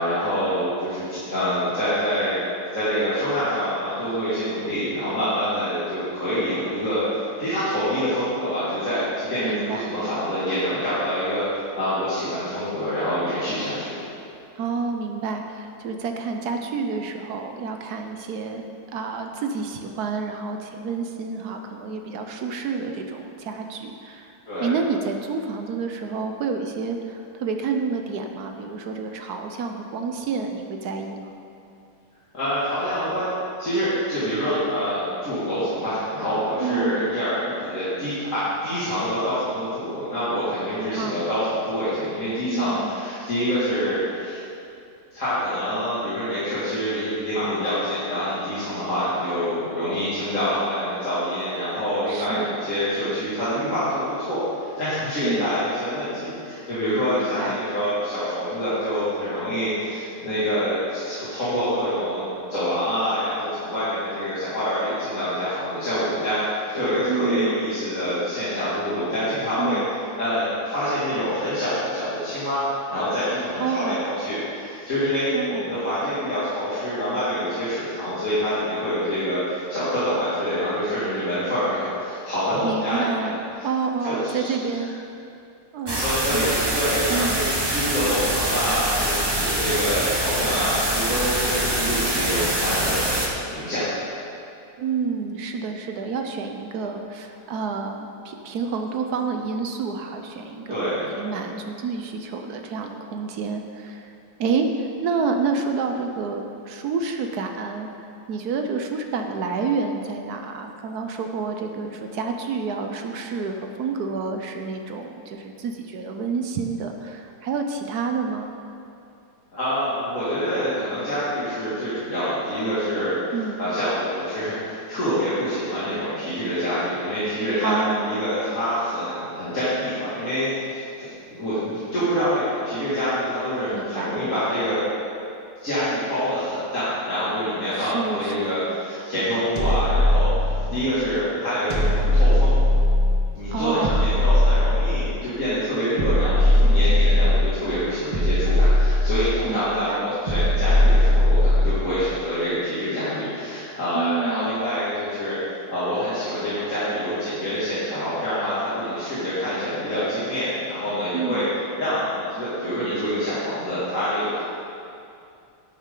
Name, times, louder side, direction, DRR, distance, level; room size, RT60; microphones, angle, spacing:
voice 1, 0.0-2.4 2.7-11.4 11.7-14.0 24.4-24.7 32.3-33.3 33.6-44.4 45.1-69.8 70.1-83.3 84.0-84.2 85.9-93.2 93.5-94.1 100.7-101.0 119.5-123.2 123.6-127.8 128.0-134.8 135.6-140.3 140.7-142.5 143.3-155.4 155.7-161.4 161.8-164.4, equal, 40° left, -14 dB, 2.7 m, -26 dB
voice 2, 9.4-9.9 14.6-18.6 18.9-24.3 24.6-31.3 36.6-37.1 40.9-41.2 42.5-43.0 52.1-52.6 55.2-55.5 57.2-57.6 67.1-67.6 69.6-69.8 73.6-74.0 75.3-75.6 82.6-84.9 85.7-86.0 86.3-86.5 87.1-87.5 94.8-104.1 104.4-107.9 108.3-118.5 123.3-123.6 127.6-128.3 133.7-134.1 137.7-138.5 143.5-144.0 149.5-150.1 153.9-154.5 161.1-161.5, right 5 dB, 65° right, 4 dB, 1.0 m, -29 dB
sound 1, 85.9-93.3, right 1 dB, 40° right, 0.3 m, -25 dB
sound 2, 139.6-140.9 141.7-143.3 143.8-145.3 146.0-147.6 148.1-149.5 150.3-151.9, left 1 dB, 20° right, 1.2 m, -18 dB
11.0 x 9.1 x 3.8 m, 2.5 s
omnidirectional pair, 2.3 m